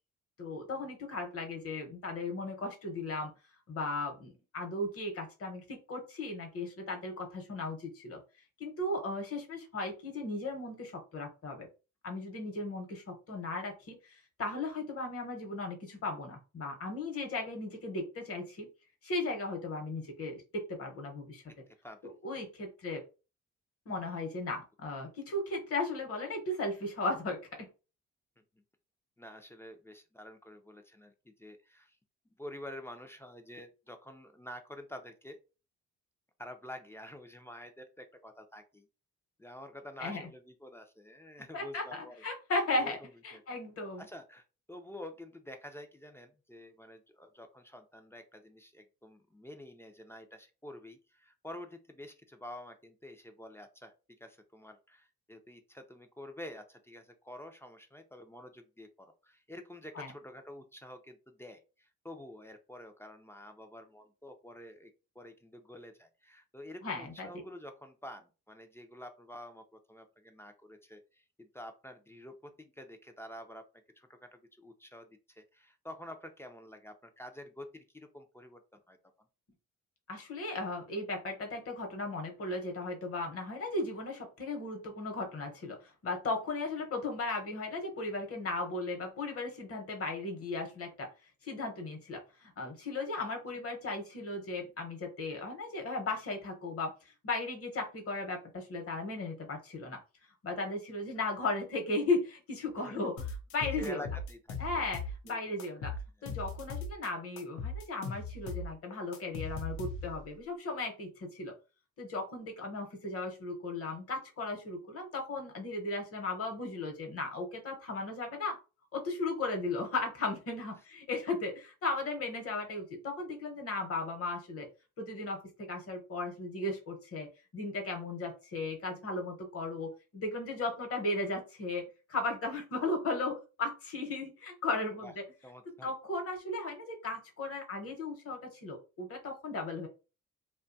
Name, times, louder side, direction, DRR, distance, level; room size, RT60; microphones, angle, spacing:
voice 1, 0.4-3.3 3.7-8.2 8.6-11.7 12.0-18.7 19.0-21.4 22.2-23.0 23.9-27.7 40.0-40.2 41.5-43.0 43.2-44.1 59.9-60.1 66.8-67.4 80.1-91.1 91.4-96.9 97.2-100.0 100.4-104.0 104.6-105.9 106.2-111.5 112.0-118.6 118.9-124.7 125.0-127.3 127.5-131.8 132.1-135.2 135.8-139.9, left 2 dB, 50° left, 3 dB, 0.9 m, -36 dB
voice 2, 21.7-22.1 28.6-28.7 29.2-32.0 32.4-35.4 36.4-38.9 39.4-42.2 42.8-43.4 44.0-53.9 54.2-73.6 74.0-79.0 101.2-101.3 102.8-103.0 103.6-104.8 105.3-105.6 135.0-135.1 135.4-135.9, left 1 dB, 10° left, 6 dB, 0.4 m, -48 dB
sound 1, 103.2-105.3 105.6-107.1 107.4-110.3, left 3 dB, 90° left, 0.6 m, -39 dB
2.6 x 2.2 x 2.6 m, 0.32 s
cardioid pair, 90°, 30 cm